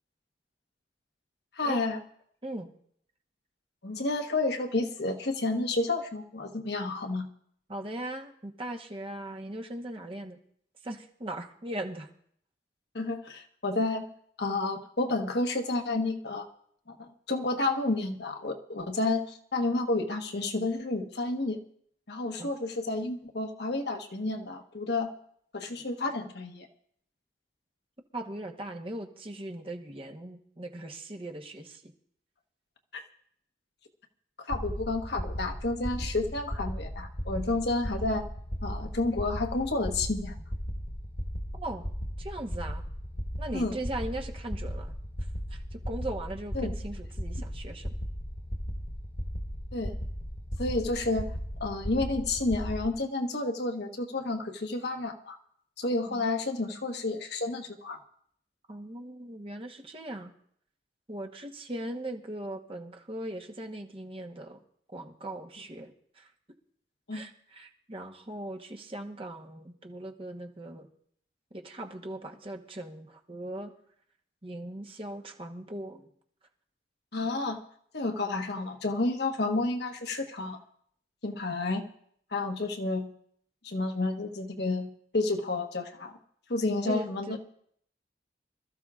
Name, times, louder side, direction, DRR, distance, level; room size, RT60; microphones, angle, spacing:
voice 1, 1.6-2.0 3.8-7.3 12.9-14.1 14.4-16.4 16.9-21.6 22.1-25.1 25.5-26.7 32.9-33.0 34.5-38.2 38.6-40.3 43.5-43.7 46.5-46.7 49.7-50.0 50.6-51.3 51.6-55.4 55.8-58.0 67.1-67.2 77.1-77.6 77.9-80.6 81.2-81.8 82.3-83.1 83.6-84.9 85.1-86.2 86.5-87.4, left 2 dB, 70° left, 3 dB, 1.3 m, -30 dB
voice 2, 7.7-10.4 10.8-12.1 22.4-22.5 28.1-31.9 41.6-41.9 42.2-42.8 43.4-44.9 45.5-48.0 56.1-56.3 58.7-60.3 61.1-64.6 64.9-66.3 67.1-70.9 71.5-73.7 74.4-76.1 86.8-87.4, right 1 dB, 30° right, 3 dB, 1.1 m, -39 dB
sound 1, 34.5-52.9, equal, 40° left, 1.4 m, -36 dB
25.0 x 13.5 x 2.4 m, 0.67 s
head